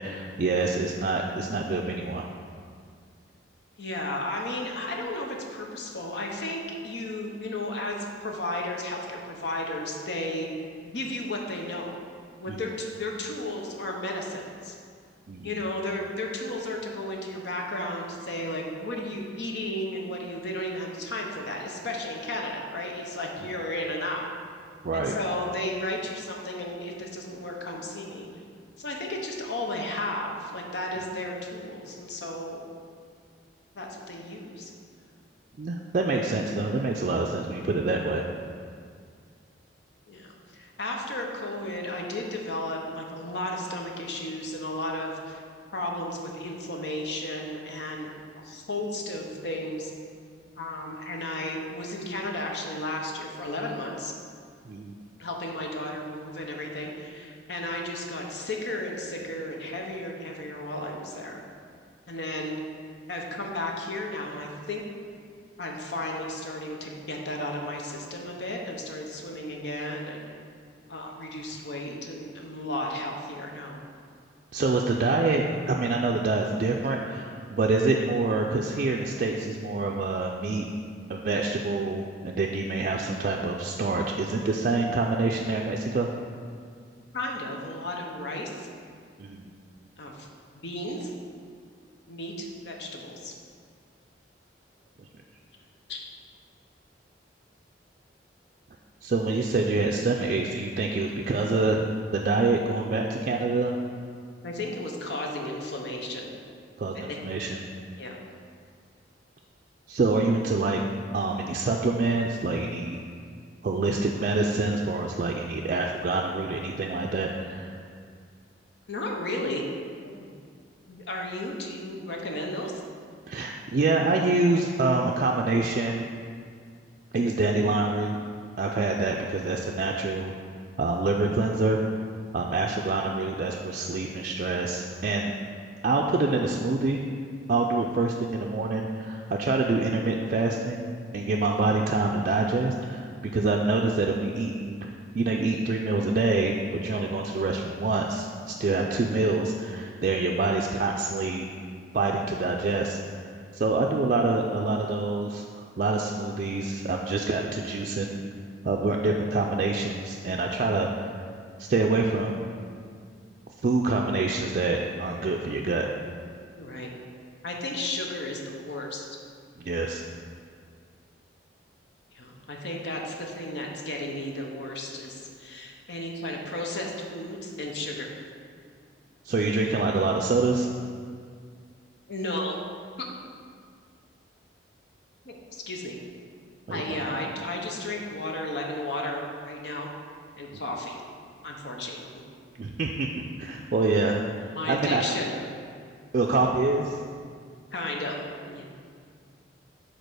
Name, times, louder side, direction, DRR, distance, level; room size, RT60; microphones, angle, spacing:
voice 1, 0.0-2.3 12.5-12.6 15.3-15.5 24.8-25.1 35.6-38.2 54.7-54.9 74.5-80.7 81.1-86.1 89.2-89.5 99.0-101.9 102.1-103.8 106.8-107.6 109.9-110.8 111.1-113.0 113.6-117.7 123.3-126.1 127.1-128.2 128.6-130.3 130.8-131.8 132.3-135.4 135.8-137.0 137.5-140.9 141.1-143.1 143.3-144.9 145.1-151.5 151.9-155.4 155.8-158.2 158.6-161.1 161.6-162.5 163.6-165.9 169.6-170.0 179.2-180.7 186.7-187.0 192.6-193.1 193.4-195.0 196.1-197.0, right 3 dB, 50° right, 0 dB, 0.3 m, -26 dB
voice 2, 3.8-10.5 10.8-12.0 12.4-14.8 15.4-24.3 24.9-28.3 28.8-32.7 33.7-34.7 40.1-45.4 45.7-48.1 48.4-49.9 50.6-54.1 55.2-61.4 62.1-62.6 63.1-64.8 65.6-70.3 70.9-73.8 87.1-88.7 90.0-90.3 90.5-91.1 92.1-93.3 95.9-96.0 104.4-106.3 106.9-107.2 108.0-108.2 118.9-119.6 120.0-120.1 120.9-122.8 148.8-148.9 160.2-160.3 166.6-166.9 167.4-169.0 172.1-178.1 182.1-182.5 183.0-183.1 185.2-186.0 186.7-189.9 190.4-190.9 191.4-192.2 194.5-195.3 197.7-198.7, left 1 dB, 70° left, 1 dB, 0.8 m, -34 dB
5.2 x 4.3 x 6.1 m, 2.1 s
head